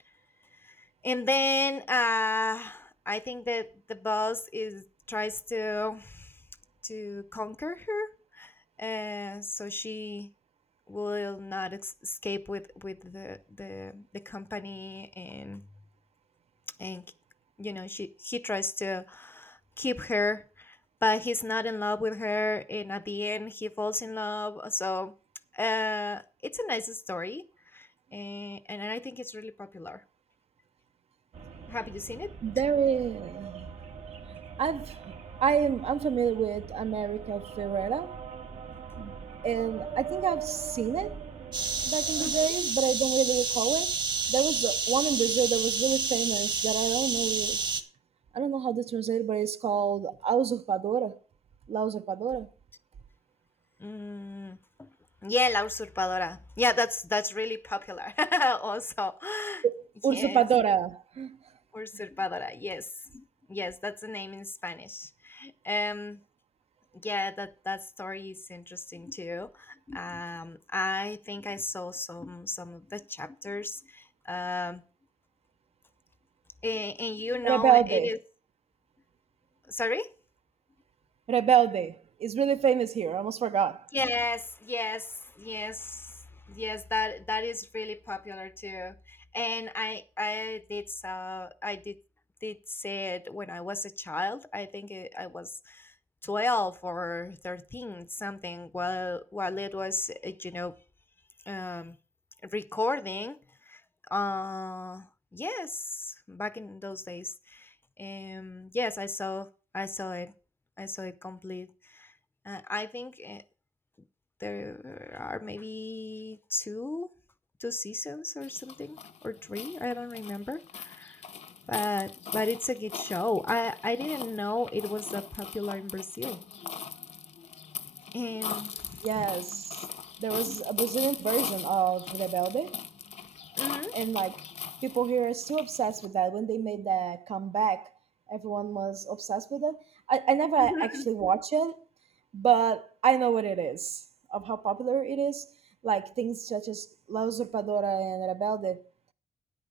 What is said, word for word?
And then uh, I think that the boss is tries to to conquer her, uh, so she will not ex- escape with with the, the the company, and and you know she he tries to keep her, but he's not in love with her, and at the end he falls in love. So uh, it's a nice story, and, and I think it's really popular. Have you seen it? There is. I've I'm I'm familiar with America Ferrera, and I think I've seen it back in the days, but I don't really recall it. There was uh, one in Brazil that was really famous that I don't know if, I don't know how to translate it, but it's called A Usurpadora, La Usurpadora. Mm, yeah, La Usurpadora. Yeah, that's that's really popular. Also, yes, Usurpadora. Usurpadora. Yes, yes, that's the name in Spanish. Um, yeah, that that story is interesting too. Um, I think I saw some some of the chapters. Um, and, and you know, it Rebelde. is. Sorry. Rebelde is really famous here. I almost forgot. Yes, yes, yes, yes. That that is really popular too. And I I did so I did did say it when I was a child. I think it, I was twelve or thirteen something, while while it was uh, you know um recording. Uh yes, back in those days. Um yes, I saw I saw it. I saw it complete. Uh, I think uh, there are maybe two two seasons or something, or three, I don't remember, but but it's a good show. I i didn't know it was that popular in Brazil. And Yes, there was a Brazilian version of Rebelde, mhm, and like people here are still obsessed with that. When they made that comeback, everyone was obsessed with it. I, I never actually watched it, but I know what it is of how popular it is. Like things such as La Usurpadora and Rebelde,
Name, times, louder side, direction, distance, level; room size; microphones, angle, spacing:
voice 1, 0.6-6.4 6.8-8.5 8.8-10.3 10.9-15.6 16.8-17.1 17.6-25.1 25.5-27.4 27.7-30.0 31.7-32.3 42.2-42.5 53.8-54.9 55.2-59.6 60.1-60.5 61.7-66.2 66.9-74.8 76.6-78.2 79.7-80.1 83.9-86.2 86.5-92.0 92.4-95.9 96.2-100.7 101.5-102.0 102.5-103.4 103.7-103.8 104.1-105.1 105.3-107.7 108.0-109.5 109.7-110.3 110.8-112.1 112.4-113.4 114.4-117.1 117.6-121.2 121.7-126.4 128.1-129.0 130.5-130.6 133.6-133.9 140.6-141.1, left 2 dB, 20° left, 0.6 m, -33 dB
sound 1, 31.3-42.5, right 7 dB, 85° right, 1.8 m, -41 dB
voice 2, 32.4-33.7 34.3-35.1 35.4-38.1 39.0-39.2 39.4-41.2 41.8-43.9 44.3-47.6 48.3-51.2 51.7-52.5 59.6-61.4 61.9-62.0 77.4-78.1 81.3-83.9 129.0-129.8 130.2-132.7 133.9-134.4 134.8-137.9 138.3-139.8 140.1-141.8 142.3-144.0 144.3-145.5 145.8-148.8, right 8 dB, 65° right, 0.7 m, -28 dB
sound 2, 41.5-47.8, right 4 dB, 40° right, 1.2 m, -29 dB
sound 3, 118.4-136.1, left 7 dB, 70° left, 1.0 m, -39 dB
10.5 x 8.7 x 5.2 m
wide cardioid pair, 135°, 12 cm